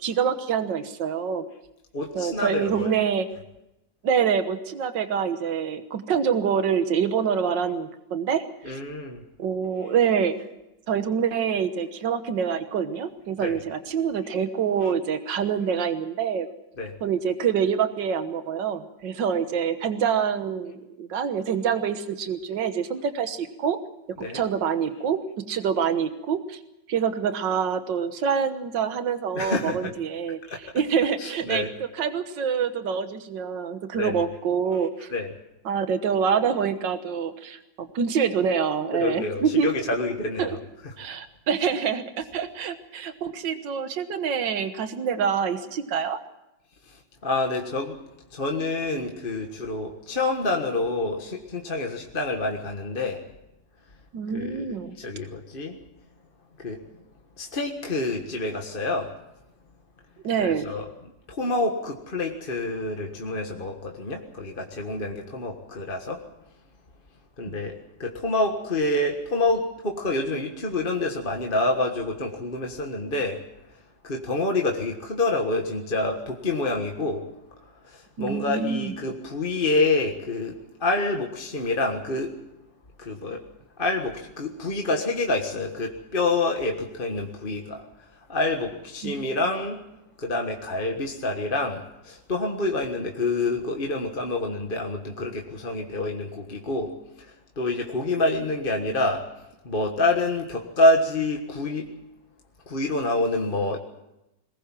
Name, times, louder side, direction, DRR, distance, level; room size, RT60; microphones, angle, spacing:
voice 1, 0.0-1.5 2.1-3.3 4.0-8.8 9.4-10.4 10.9-16.5 17.0-23.8 24.2-26.6 26.9-30.4 30.7-35.1 35.7-39.7 40.4-40.6 41.0-46.2 54.1-54.9 60.2-60.7 67.5-67.6 78.2-78.9 89.0-89.2, right 7 dB, 80° right, 9 dB, 1.9 m, -26 dB
voice 2, 1.9-2.9 8.6-9.2 13.4-13.6 14.8-14.9 16.8-16.9 24.2-24.4 29.3-29.9 30.5-30.6 31.2-31.7 34.0-34.2 35.1-35.3 39.0-40.6 47.2-48.0 48.3-53.2 54.3-55.8 56.6-56.8 57.4-59.1 60.4-60.9 61.3-66.2 67.4-73.4 74.0-77.3 77.8-82.4 83.0-83.4 83.8-87.8 88.3-89.8 90.2-99.3 99.6-101.9 102.7-103.8, left 2 dB, 30° left, 2 dB, 1.7 m, -27 dB
22.5 x 20.0 x 7.4 m, 0.91 s
omnidirectional pair, 1.9 m